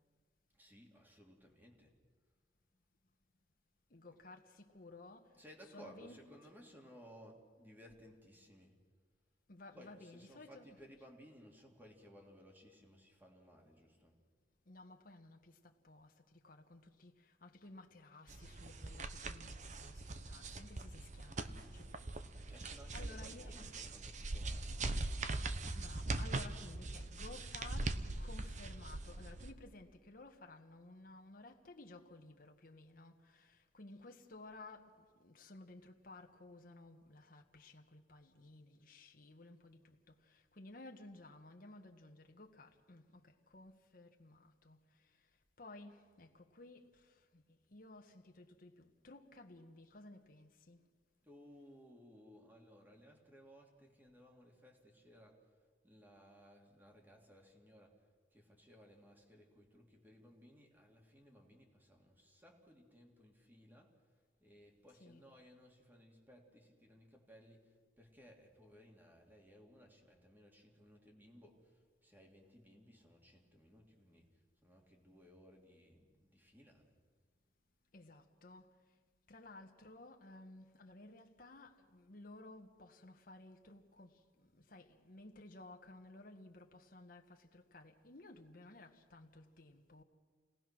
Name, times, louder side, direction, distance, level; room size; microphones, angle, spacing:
voice 1, 0.5-1.9 4.1-4.2 5.3-8.8 9.7-14.2 22.4-24.8 51.2-55.5 55.8-58.0 58.3-64.0 64.4-77.0, equal, 10° right, 3.0 m, -60 dB
voice 2, 3.9-5.3 5.7-6.3 9.5-10.7 14.7-22.1 22.4-23.8 25.7-44.8 45.6-50.8 65.0-65.2 77.9-78.7 79.3-90.0, left 2 dB, 55° left, 1.5 m, -56 dB
sound 1, 18.3-29.5, right 2 dB, 45° right, 1.0 m, -42 dB
29.0 x 19.0 x 6.2 m
head